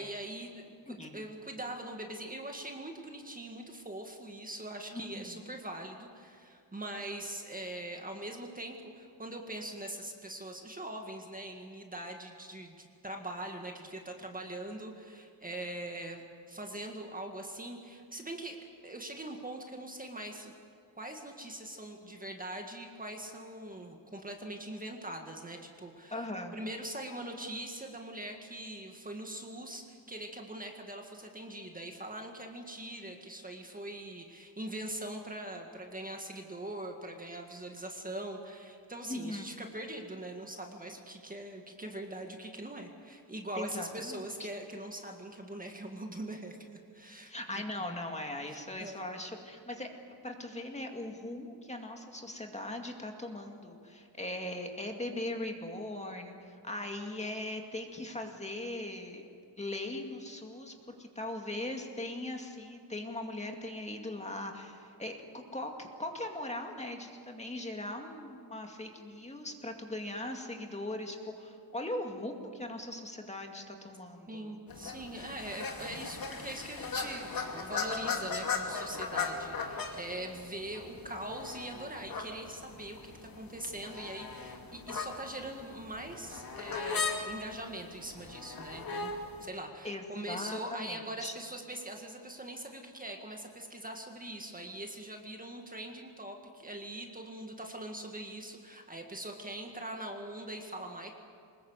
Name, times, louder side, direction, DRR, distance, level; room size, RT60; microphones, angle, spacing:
voice 1, 0.0-20.5 21.0-26.3 26.5-47.6 48.8-49.0 74.3-89.1 89.4-101.1, right 1 dB, 20° right, 2 dB, 1.9 m, -42 dB
voice 2, 0.9-1.2 4.9-5.5 26.1-26.5 39.0-39.6 43.5-44.5 47.2-59.3 59.6-74.6 89.8-90.6 90.9-91.3, left 1 dB, 15° left, 3 dB, 2.2 m, -40 dB
sound 1, 74.7-89.4, left 4 dB, 50° left, 2.5 m, -38 dB
24.0 x 21.0 x 8.1 m, 2.3 s
wide cardioid pair, 135°, 43 cm